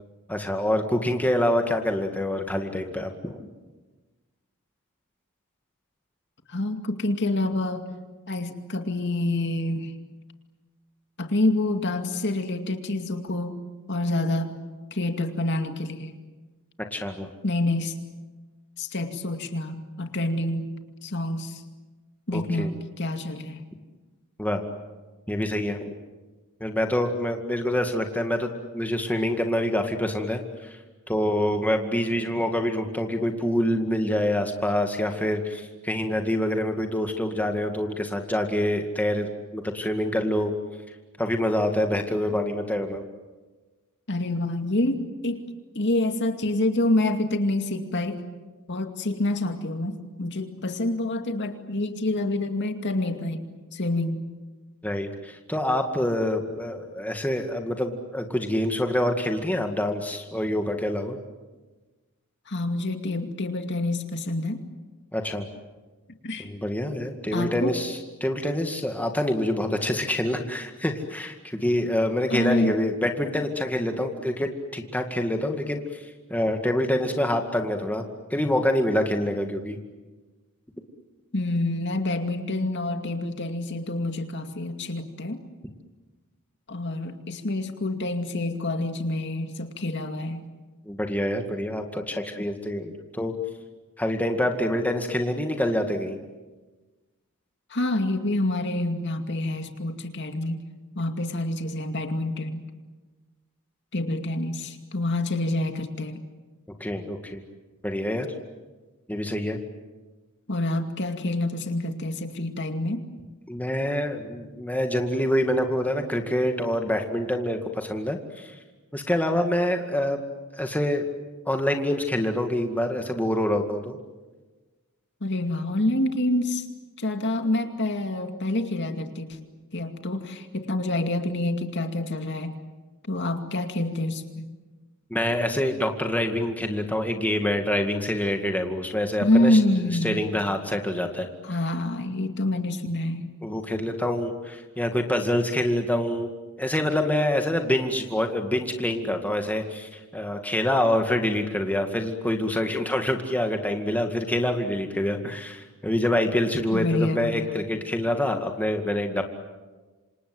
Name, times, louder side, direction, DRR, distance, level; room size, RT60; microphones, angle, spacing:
voice 1, 0.3-3.5 16.9-17.3 22.3-22.8 24.4-24.7 25.3-25.9 26.6-30.7 31.1-40.5 41.2-43.0 54.8-61.2 65.1-65.5 66.4-75.8 76.3-78.0 78.3-79.8 90.9-93.3 94.0-96.2 106.8-107.4 107.8-108.3 109.1-109.6 113.5-118.6 118.9-120.2 120.5-121.1 121.5-124.0 135.1-139.6 140.0-141.3 143.4-146.3 146.6-159.2, left 1 dB, 5° left, 4 dB, 2.1 m, -26 dB
voice 2, 6.5-7.9 8.3-9.9 11.2-13.6 13.9-14.5 14.9-16.2 17.4-17.9 18.8-20.7 21.0-21.6 22.3-23.6 44.1-45.4 45.7-48.2 48.7-54.2 62.5-64.6 66.2-66.5 67.3-67.7 72.3-72.8 81.3-85.4 86.7-90.4 97.7-100.6 101.0-102.7 103.9-106.2 110.5-113.0 125.2-126.7 127.0-129.4 129.7-132.6 133.1-134.5 139.2-140.2 141.4-143.3 156.7-157.5, left 1 dB, 55° left, 6 dB, 2.4 m, -27 dB
27.5 x 27.0 x 7.9 m, 1.2 s
head